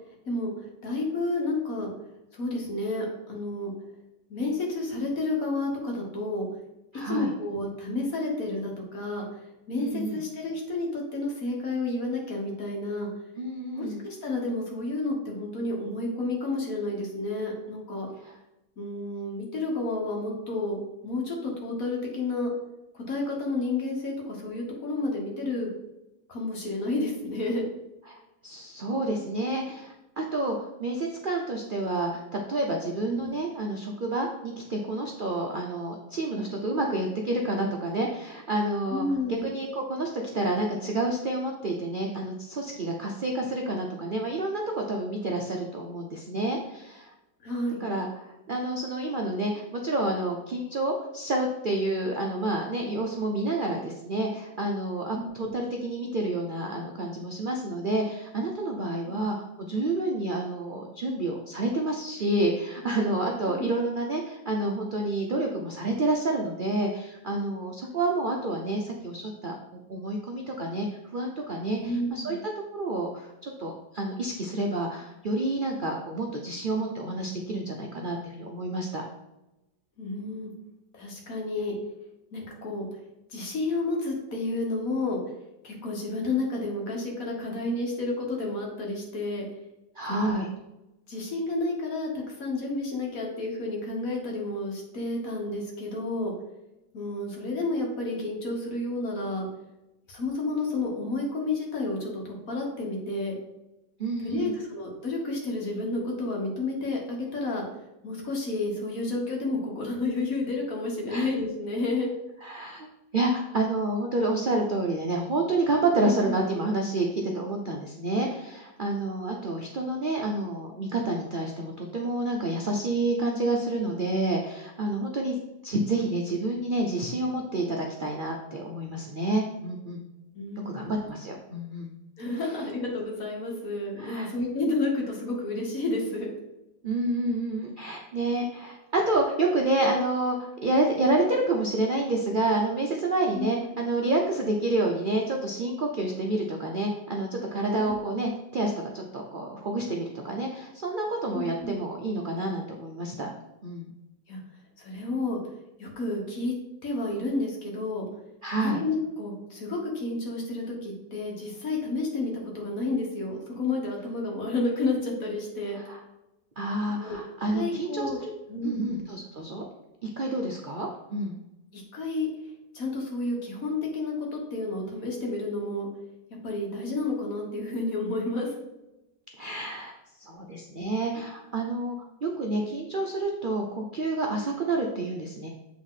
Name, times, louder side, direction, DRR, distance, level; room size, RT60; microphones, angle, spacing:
voice 1, 0.3-1.9 2.3-3.7 4.3-6.5 7.0-9.4 9.7-13.1 13.8-18.1 18.8-22.5 22.9-25.7 26.3-27.7 33.0-33.4 38.9-39.5 47.4-47.8 55.1-55.3 59.1-59.2 71.8-72.4 80.0-80.5 80.9-81.7 82.3-82.9 83.3-85.2 85.6-89.5 90.1-90.4 91.1-96.3 96.9-99.5 100.1-103.4 104.2-107.6 108.0-112.1 116.2-116.3 130.3-131.1 132.2-136.3 143.3-143.6 147.8-148.0 151.3-151.8 154.3-154.4 154.8-155.4 155.8-156.5 156.8-158.0 158.6-165.8 167.0-167.2 167.5-168.2 168.5-168.8 171.7-172.3 172.7-175.9 176.4-178.5, left 2 dB, 55° left, -1 dB, 1.8 m, -30 dB
voice 2, 6.9-7.3 9.8-10.2 13.4-14.0 18.2-18.3 28.1-28.2 28.4-47.1 47.8-70.9 71.1-72.4 72.7-79.1 90.0-90.5 104.0-104.6 111.1-111.3 112.4-125.4 125.6-130.0 130.7-131.9 134.0-134.3 136.8-153.3 153.6-153.9 158.4-158.8 165.7-166.0 166.6-168.3 168.6-169.6 170.0-171.4 179.4-179.9 180.2-185.5, right 2 dB, 85° right, 0 dB, 0.4 m, -29 dB
8.0 x 3.6 x 3.8 m, 0.94 s
omnidirectional pair, 1.9 m